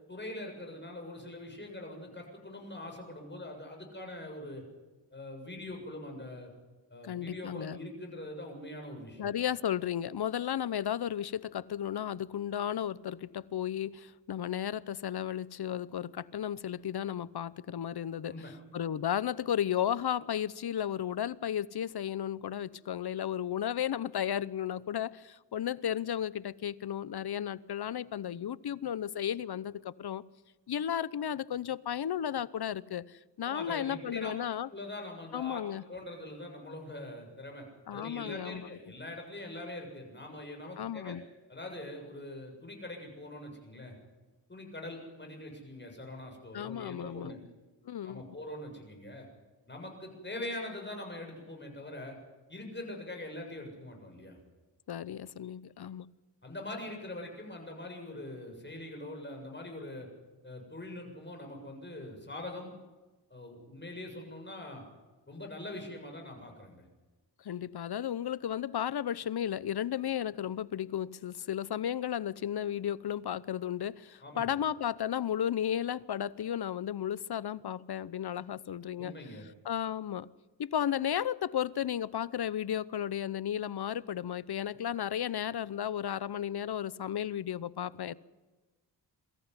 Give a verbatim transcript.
துறையில் இருக்கிறதுனால ஒரு சில விஷயங்களை வந்து கற்றுக்கணும்னு ஆசைப்படும் போது அது அதுக்கான ஒரு வீடியோக்களும் அந்த கண்டிப்பாங்க. வீடியோக்களும் இருக்குன்றது தான் உண்மையான ஒரு விஷயம். சரியா சொல்றீங்க. முதல்ல நம்ம ஏதாவது ஒரு விஷயத்த கத்துக்கணும்னா, அதுக்குண்டான ஒருத்தர்கிட்ட போயி, நம்ம நேரத்த செலவழிச்சு, அதுக்கு ஒரு கட்டணம் செலுத்தி தான் நம்ம பார்த்துக்கிற மாரி இருந்தது. உண்மை. ஒரு உதாரணத்துக்கு ஒரு யோகா பயிற்சி, இல்ல ஒரு உடல் பயிற்சியே செய்யணும்னு கூட வச்சுக்கோங்களேன். இல்ல ஒரு உணவே நம்ம தயாரிக்கணும்னா கூட, ஒண்ணு தெரிஞ்சவங்க கிட்ட கேட்கணும். நெறைய நாட்கள். ஆனா, இப்ப அந்த YouTubeன்னு ஒண்ணு செயலி வந்ததுக்கப்புறம், எல்லாருக்குமே அது கொஞ்சம் பயனுள்ளதா கூட இருக்கு. ஆமா. அத நான்லாம் என்ன எப்படி நம்ம பண்ணுவேன்னா தான் நம்ம வந்து ஆமாங்க. ஆக்கிக்கிறோன்றதுல தான் நம்மளோட திறமை. அதுல ஆமாங்க, எல்லாமே ஆமா. இருக்கு. எல்லா இடத்துலயும் எல்லாமே இருக்கு. நாம எ நமக்கு தேவை ஆமாம். அதாவது ஒரு துணி கடைக்கு போறோம்னு வச்சுக்கங்களேன். துணி கடல் மணின்னு வச்சுக்கங்க. சரவணா ஸ்டோரோ ஆமா, ஆமா, ஏதோ ஆமா. ஒண்ணு. ம். நம்ம போறோம்னு வச்சுக்கங்க. நமக்கு தேவையானது தான் நம்ம எடுத்துப்போமே தவிர, இருக்குன்றதுக்காக எல்லாத்தையும் எடுத்துக்க மாட்டோம் இல்லையா? சரியா சொன்னீங்க. ஆமா. அந்த மாரி இருக்கிற வரைக்கும், அந்த மாரி ஒரு செயலிகளோ, இல்ல அந்த மாரி ஒரு அ தொழில்நுட்பமோ நமக்கு வந்து சாதகம். அ உண்மையிலேயே சொல்லணும்னா, ரொம்ப நல்ல விஷயமா தான் நான் பார்க்குறேங்க. கண்டிப்பா. அதாவது உங்களுக்கு வந்து பாரபட்சமே இல்ல. இரண்டுமே எனக்கு ரொம்ப பிடிக்கும். சி சில சமயங்கள் அந்த சின்ன வீடியோக்களும் பார்க்கறது உண்டு. ஆமாங்க. படமா பார்த்தேன்னா, முழு நீள படத்தையும் நான் வந்து முழுசா தான் பார்ப்பேன் அப்படின்னு அழகா சொல்றீங்க. உண்மைங்க. ஆமா. இப்போ அந்த நேரத்த பொறுத்து நீங்க பார்க்குற வீடியோக்களுடைய அந்த நீளம் மாறுபடுமா? இப்ப எனக்கெல்லாம் நெறைய நேரம் இருந்தா ஒரு அரை மணி நேரம் ஒரு சமையல் வீடியோவ பார்ப்பேன்.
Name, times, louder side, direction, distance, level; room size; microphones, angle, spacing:
voice 1, 0.1-4.6 5.1-6.5 6.9-9.3 18.3-18.5 33.5-34.3 34.7-35.6 35.9-41.2 41.5-43.9 44.5-47.4 48.0-49.3 49.7-52.2 52.5-54.4 56.4-60.1 60.4-62.7 63.3-64.8 65.3-66.9 74.2-74.6 79.0-79.5, left 1 dB, 25° left, 7.2 m, -43 dB
voice 2, 7.0-7.8 9.2-30.2 30.7-34.7 35.3-35.8 37.9-38.7 40.8-41.2 46.5-47.3 47.8-48.2 54.9-56.1 67.4-79.1 79.6-80.3 80.6-88.1, left 10 dB, 60° left, 0.8 m, -34 dB
23.5 x 14.0 x 9.7 m
cardioid pair, 70°, 43 cm